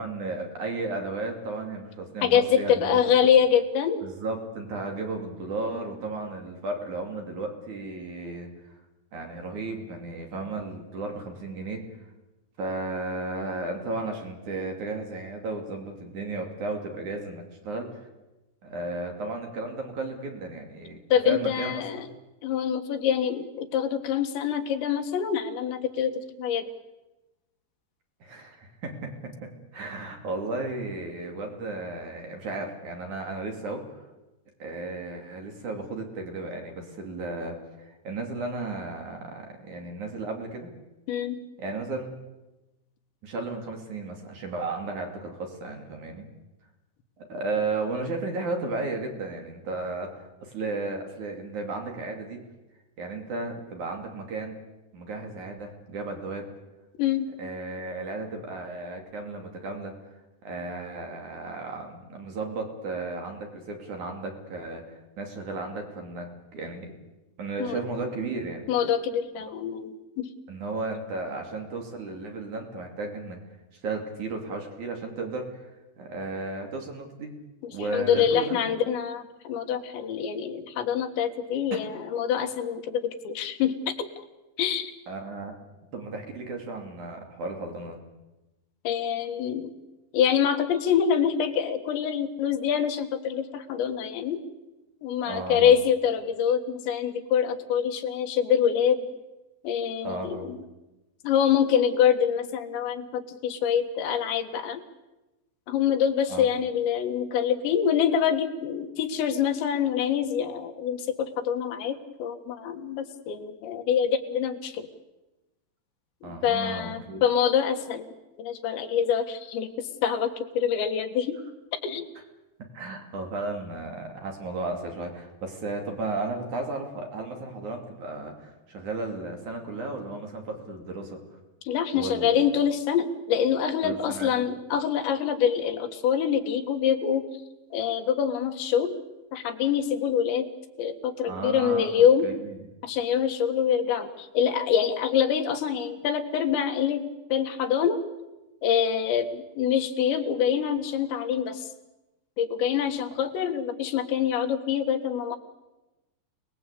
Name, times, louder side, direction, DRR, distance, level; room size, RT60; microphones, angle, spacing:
voice 1, 0.0-3.0 4.0-8.5 9.1-11.8 12.6-18.0 18.6-22.1 28.2-29.1 29.4-34.0 34.6-40.7 41.6-42.1 43.2-46.3 47.2-52.4 53.0-54.6 54.9-56.4 57.4-59.9 60.4-66.9 67.4-68.7 70.5-73.4 73.8-75.6 76.0-77.3 77.7-78.6 85.1-85.6 85.9-88.0 95.2-95.7 100.0-100.5 106.3-106.5 116.2-117.2 122.7-131.2 131.9-132.5 133.8-134.4 141.3-142.6, right 3 dB, 50° right, 3 dB, 3.8 m, -34 dB
voice 2, 2.2-4.1 21.1-22.1 22.4-26.7 41.1-41.5 57.0-57.3 67.6-67.8 68.7-70.3 77.6-84.1 84.6-84.9 88.9-89.7 90.1-94.4 95.0-99.1 99.6-100.6 101.2-104.8 105.7-114.9 116.2-118.1 118.4-121.4 121.8-122.1 131.7-137.3 137.7-139.0 139.3-140.5 140.8-142.3 142.8-148.0 148.6-151.7 152.4-155.4, left 8 dB, 90° left, 5 dB, 3.9 m, -25 dB
29.0 x 19.5 x 8.4 m, 1.0 s
omnidirectional pair, 5.0 m